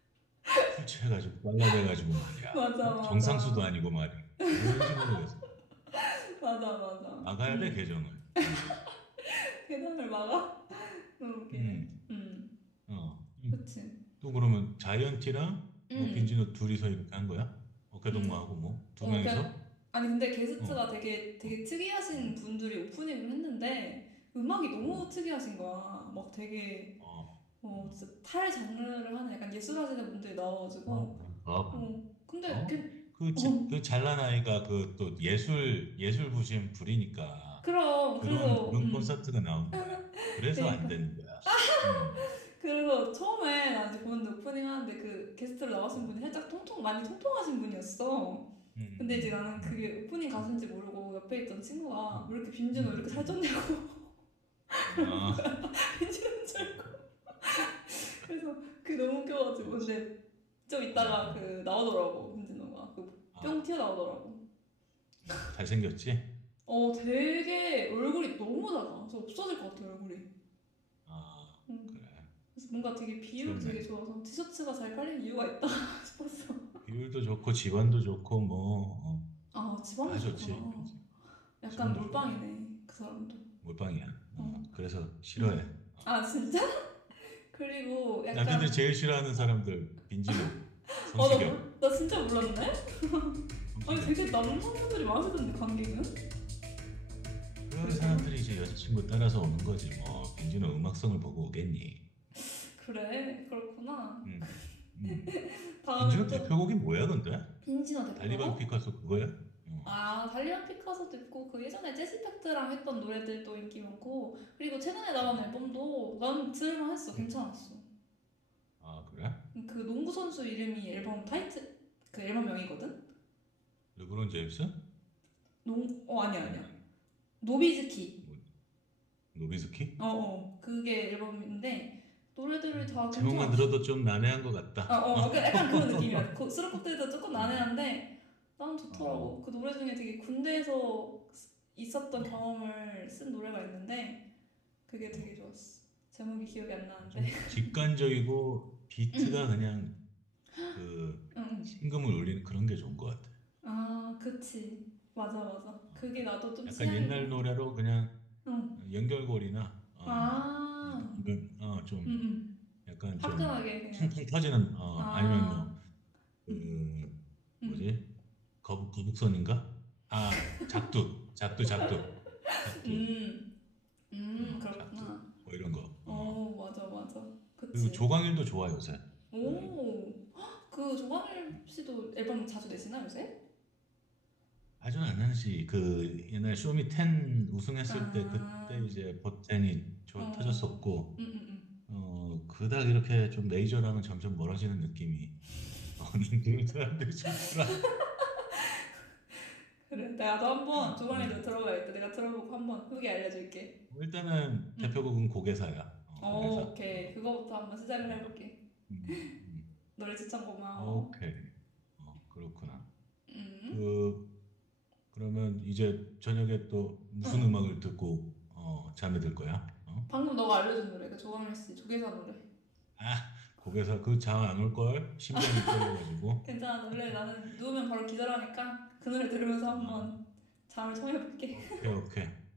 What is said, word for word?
술 취해가지고 빨라져가지고 말이야. 맞아, 어? 정상수도 맞아. 아니고 말이야. 뭔지 모르겠어. 맞아, 맞아. 나가야 돼, 음. 계정을. 계단을 막아? 너무 웃기네. 음. 음. 어. 음. 그치. 또 그러면 자이언티랑 뭐 음. 빈지노 둘이서 이렇게 한 거야? 어깨동무하고 뭐 두 어, 명이서? 그냥, 아니 근데 게스트가 어. 되게 되게 특이하신 분들이 오프닝을 했는데 음악이 너무 어. 특이하신 거야. 막 되게 어. 어, 진짜 탈 장르를 하는 약간 예술하시는 분들이 나와가지고 어. 어. 어. 근데 어? 그, 그, 어. 그 잘난 아이가 그 또 예술 예술 부심 부리니까 그럼 그런 그래서 그런 음. 콘서트가 나온 거야. 그래서 그러니까. 안 되는 거야. 음. 그래서 처음에 나 이제 보는데 오프닝 하는데 그 게스트로 나오신 분이 살짝 통통 많이 통통하신 분이었어. 음. 근데 이제 나는 그게 오프닝 가수인지 모르고 옆에 있던 친구가 왜 이렇게 빈준호 왜 이렇게 살쪘냐고. 아. 빈준호인 줄 알고. 그래서 그게 너무 웃겨가지고 근데 좀 이따가 그 나오더라고 빈준호가 그 뿅 아. 튀어나오더라고. 잘생겼지? 어 되게 얼굴이 너무 작아. 그래서 없어질 것 같아 얼굴이. 아 응. 그래. 그래서 뭔가 되게 비율 그러네. 되게 좋아서 티셔츠가 잘 팔리는 이유가 있다 싶었어. 비율도 좋고 집안도 좋고 뭐. 어. 아 집안도 좋구나. 약간 몰빵이네 그 사람도. 몰빵이야. 어. 어. 그래서 싫어해. 응. 아 진짜? 그리고 약간 자기들 제일 싫어하는 사람들 빈지노, 성시경. 어, 나, 나 진짜 몰랐네? 아니 되게 남성분들이 많으시던데 관객은? 그런 사람들이 이제 여자친구 따라서 오는 거지 뭐. 빈지노 음악성을 보고 오겠니? 그래 그렇구나. 음. 음. 빈지노 대표곡이 뭐야 근데? 빈지노 대표곡? 달리반 피카소 그거야? 어. 아 달리반 피카소도 있고 그 예전에 재즈팩트랑 했던 노래들도 인기 많고 그리고 최근에 나온 앨범도 난 들을만 했어. 괜찮았어. 아 그래? 그 농구 선수 이름이 앨범 타이틀 그 앨범명이거든? 르브론 제임스? 농.. 어 아니야 아니야 노비즈키. 뭐, 노비즈키? 어어 그게 앨범인데 노래들이 다 괜찮았어. 제목만 들어도 좀 난해한 것 같다. 아, 어 약간 그런 느낌이야. 수록곡들도 조금 난해한데 난 좋더라고. 어. 그 노래 중에 되게 군대에서 있었던 경험을 쓴 노래가 있는데 그게 되게 좋았어. 제목이 기억이 안 나는데 직관적이고 비트가 응. 그냥 그 응. 심금을 울리는 그런 게 좋은 것 같아. 아 그치 맞아 맞아. 그게 나도 좀 약간 옛날 노래로 그냥 응. 연결고리나 어, 아 어, 좀 응, 응. 약간 좀 화끈하게 퉁퉁 터지는 어, 아. 아니면 뭐 그 뭐지 응. 거북 거북선인가? 아 작두 작두 작두. 작두. 음, 음 어, 그렇구나. 작두. 뭐 이런 거. 어, 어 맞아 맞아. 그치. 그리고 조광일도 좋아 요새. 오, 그 조광일 씨도 앨범 자주 내시나 요새? 자주는 안 하지. 그 옛날 쇼미 텐 우승했을 아. 때 그때 이제 버텐이 좀 어. 터졌었고, 음, 음, 음. 어 그닥 이렇게 좀 메이저랑은 점점 멀어지는 느낌이. 어느 사람들이 좋더라. 그래, 나도 한번 조광일도 들어봐야겠다. 내가 들어보고 한번 후기 알려줄게. 일단은 음. 대표곡은 고개사야. 어, 어 고개사. 오케이. 그거부터 한번 시작을 해볼게. 음, 음. 노래 추천 고마워. 오케이. 어, 그렇구나. 음. 그 그러면 이제 저녁에 또 무슨 어. 음악을 듣고 어, 잠에 들 거야? 어? 방금 너가 알려준 노래가 조광일 씨 조개사 노래. 아, 고개사 그 잠 안 올 걸? 심장이 떨려가지고. 괜찮아. 원래 나는 누우면 바로 기절하니까 그 노래 들으면서 한번 잠을 청해볼게. 오케이 오케이.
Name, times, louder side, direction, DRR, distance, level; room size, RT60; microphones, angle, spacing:
voice 1, 0.9-4.2 4.5-5.3 7.2-8.6 11.5-11.9 12.9-13.6 14.2-15.6 16.0-17.5 17.9-19.5 20.6-20.8 21.4-21.5 22.1-22.3 24.8-25.0 27.0-27.3 27.7-28.0 30.9-31.9 32.5-32.7 33.2-37.6 38.2-40.0 40.3-41.5 41.8-42.1 46.0-46.1 48.8-49.8 50.4-50.5 52.1-52.3 52.7-53.4 54.9-55.4 58.2-58.3 59.6-59.7 61.0-61.4 63.3-63.6 65.2-66.2 71.1-71.6 71.9-72.3 73.5-73.8 76.9-79.2 80.1-80.9 81.7-82.4 83.6-85.7 86.0-86.1 88.3-90.6 91.1-91.5 93.7-94.1 97.7-101.9 104.2-104.6 104.9-105.3 106.0-107.4 108.2-109.3 109.7-109.9 117.2-117.3 118.8-119.4 124.0-124.7 126.4-126.6 128.2-128.4 129.3-130.0 132.7-136.2 137.4-137.6 138.9-139.3 142.2-142.4 145.1-145.3 147.0-148.6 148.9-149.9 150.8-151.2 151.7-153.2 155.9-156.0 156.8-158.1 158.8-160.4 160.8-162.1 162.9-163.5 163.9-165.7 166.5-167.2 167.6-168.0 168.6-169.6 170.1-170.4 170.7-171.1 171.4-172.0 172.9-173.0 174.4-175.1 175.5-176.4 177.7-179.0 179.4-179.7 181.5-181.6 184.8-189.8 190.1-191.1 191.9-195.3 196.0-197.7 199.9-200.1 200.8-201.4 203.9-207.1 208.1-208.2 208.9-209.6 210.8-211.5 212.0-212.8 213.7-214.2 215.2-218.2 218.5-220.1 223.0-226.4 227.1-227.2 227.5-227.6 229.7-230.1 231.5-232.3, right 2 dB, 35° right, 11 dB, 0.4 m, -34 dB
voice 2, 2.1-3.6 4.4-5.2 5.9-7.8 8.4-11.8 12.1-12.4 13.8-13.9 15.9-16.3 18.1-18.3 19.0-19.4 19.9-24.0 24.3-26.9 27.6-31.1 31.7-31.9 32.3-32.8 33.4-33.7 37.6-39.1 39.7-40.9 41.5-48.4 49.0-53.8 54.7-56.7 57.4-60.0 60.7-63.1 63.4-64.4 65.3-65.6 66.7-70.2 71.7-71.9 72.6-76.6 79.5-80.9 81.2-83.4 84.4-84.6 85.4-85.5 86.1-86.8 87.1-88.7 90.3-90.5 90.9-93.4 93.9-96.1 97.8-98.3 102.3-104.7 105.1-106.4 107.7-108.5 109.9-117.8 119.5-121.6 122.1-122.9 125.7-126.6 127.4-128.1 130.0-131.8 132.4-133.5 134.9-138.0 138.6-141.1 141.8-144.1 144.9-145.6 146.2-147.8 149.1-149.3 150.5-150.8 151.4-151.6 153.6-154.8 155.2-157.3 158.5-158.7 160.1-161.1 162.0-162.4 163.2-164.1 165.0-165.6 166.5-166.6 167.6-167.9 170.1-170.8 171.8-171.9 172.4-173.4 174.1-175.2 176.1-177.3 177.6-178.0 179.3-183.3 187.9-188.9 190.2-190.8 191.2-191.6 195.4-196.0 197.2-197.9 198.2-199.6 199.9-203.7 204.8-204.9 206.2-208.5 209.0-209.3 210.0-211.1 213.3-213.8 217.2-217.4 220.1-222.4 225.3-225.9 226.5-230.1 230.7-231.8, equal, 35° left, -2 dB, 1.9 m, -36 dB
sound 1, 91.9-100.5, right 1 dB, 50° right, 1.1 m, -42 dB
9.0 x 4.3 x 4.7 m, 0.65 s
head